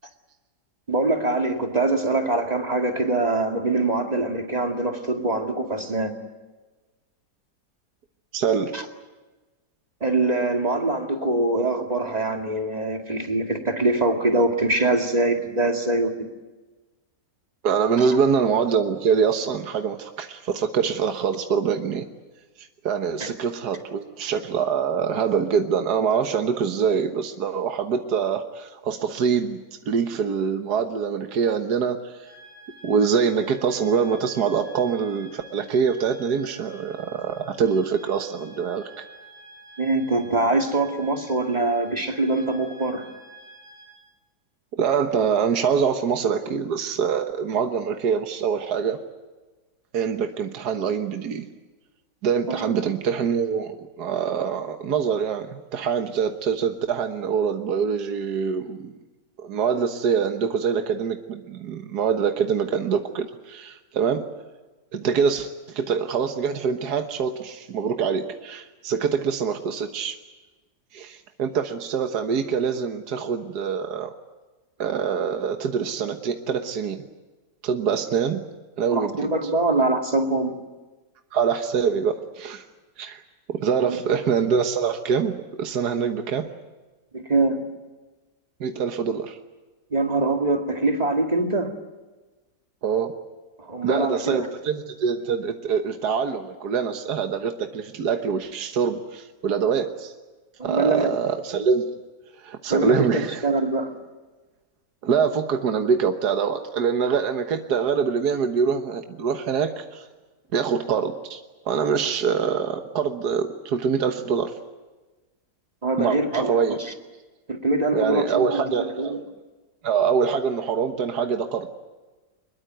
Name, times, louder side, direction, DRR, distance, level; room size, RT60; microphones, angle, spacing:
voice 1, 0.9-6.1 8.7-8.8 10.0-16.3 23.2-23.3 39.8-43.1 52.5-52.8 78.9-80.6 83.9-84.0 87.1-87.6 89.9-91.8 93.6-94.5 100.6-101.1 102.7-104.0 115.8-116.9 117.5-119.2, right 2 dB, 25° right, 3 dB, 2.3 m, -23 dB
voice 2, 8.3-8.7 17.6-22.1 22.8-29.6 29.9-32.2 32.8-39.0 44.7-49.0 49.9-51.5 52.2-58.9 59.4-64.3 64.9-70.2 70.9-74.1 74.8-77.0 77.6-78.4 78.8-79.3 81.3-82.6 83.0-83.2 83.5-86.5 88.6-89.4 92.8-93.1 93.8-100.1 100.6-102.0 102.4-103.5 105.0-110.1 110.5-111.4 111.7-114.5 116.0-116.8 117.9-119.2 119.8-121.7, right 6 dB, 70° right, 6 dB, 1.8 m, -24 dB
sound 1, 32.2-43.9, right 1 dB, 55° left, 8.0 m, -48 dB
24.0 x 21.5 x 9.2 m, 1.2 s
omnidirectional pair, 1.8 m